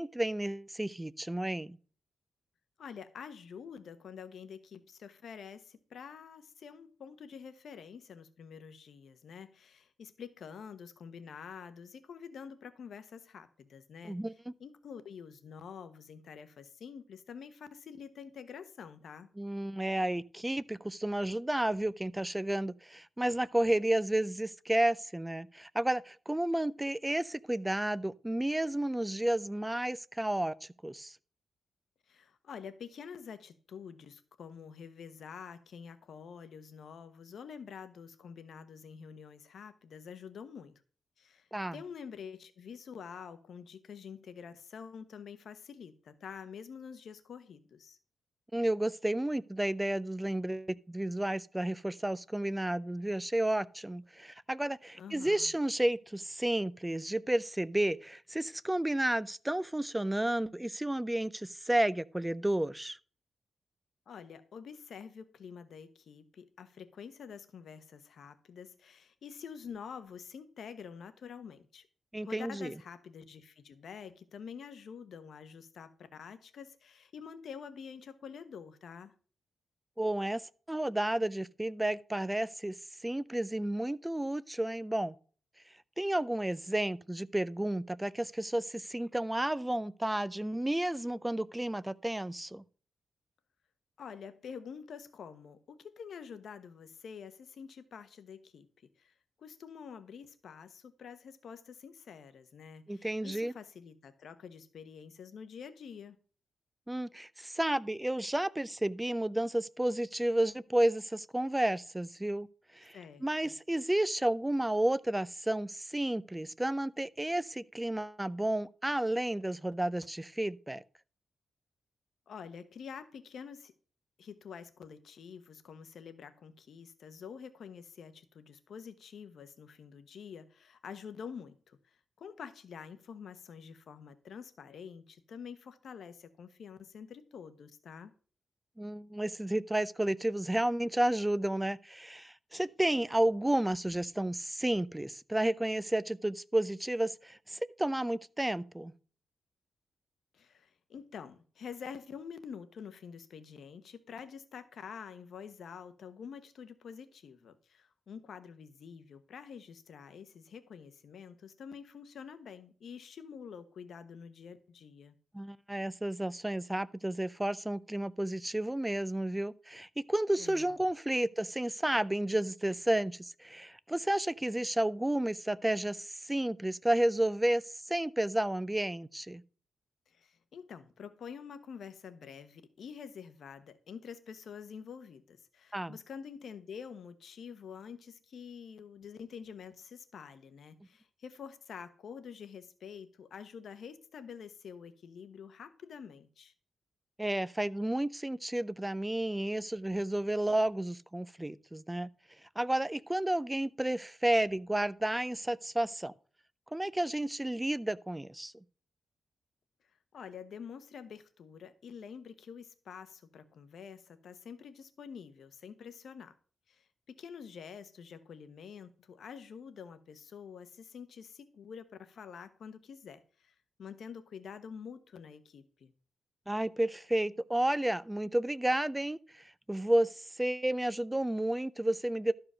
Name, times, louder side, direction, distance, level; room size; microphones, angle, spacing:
voice 1, 0.0-1.8 14.0-14.3 19.4-31.2 41.5-41.8 48.5-63.0 72.1-72.7 80.0-80.4 80.7-82.8 83.0-85.2 86.0-92.6 102.9-103.5 106.9-112.5 112.7-113.0 113.2-120.8 138.8-148.9 165.3-177.6 177.9-179.4 185.7-186.0 197.2-202.1 202.6-206.1 206.7-208.5 226.5-229.2 229.7-232.3, right 1 dB, 10° right, 0.4 m, -31 dB
voice 2, 2.8-14.2 14.6-19.3 32.1-40.8 41.2-48.0 55.0-55.5 64.1-71.9 72.2-79.1 94.0-98.7 99.0-106.2 112.9-113.5 122.3-123.7 124.2-138.1 150.3-165.1 170.4-170.8 180.1-196.5 210.1-216.4 216.7-225.9, left 7 dB, 70° left, 1.0 m, -47 dB
12.5 x 4.8 x 6.2 m
wide cardioid pair, 140°, 0 cm